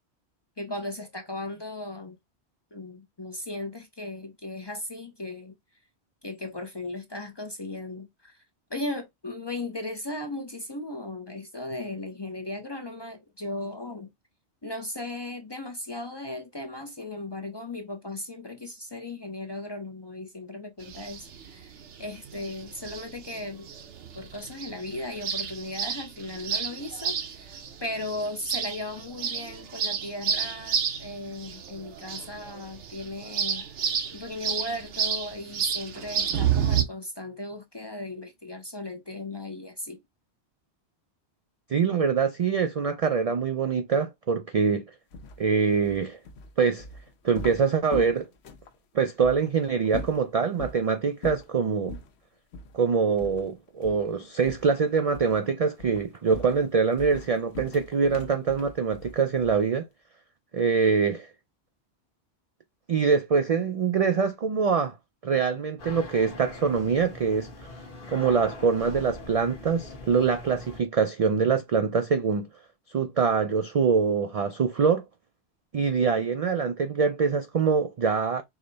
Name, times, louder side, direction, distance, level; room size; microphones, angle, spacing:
voice 1, 0.6-2.2 2.7-5.5 6.2-8.3 8.7-14.1 14.6-21.7 22.0-23.7 24.1-33.7 34.1-40.0, left 2 dB, 30° left, 0.5 m, -36 dB
sound 1, 20.8-36.8, right 8 dB, 85° right, 1.0 m, -31 dB
voice 2, 41.7-44.9 45.4-46.2 46.6-46.9 47.2-48.3 48.9-51.9 52.7-59.8 60.5-61.3 62.9-64.9 65.2-67.5 68.1-72.5 72.9-75.0 75.7-78.4, right 5 dB, 65° right, 0.3 m, -24 dB
sound 2, 45.1-48.7 49.2-49.4 49.8-50.8 51.2-51.5 51.9-52.1 52.5-52.7 53.2-54.1 54.4-54.8 55.1-55.4 55.8-59.7, left 2 dB, 75° left, 0.9 m, -41 dB
sound 3, 65.8-70.8, left 2 dB, 50° left, 1.2 m, -42 dB
4.9 x 2.1 x 3.8 m
omnidirectional pair, 1.1 m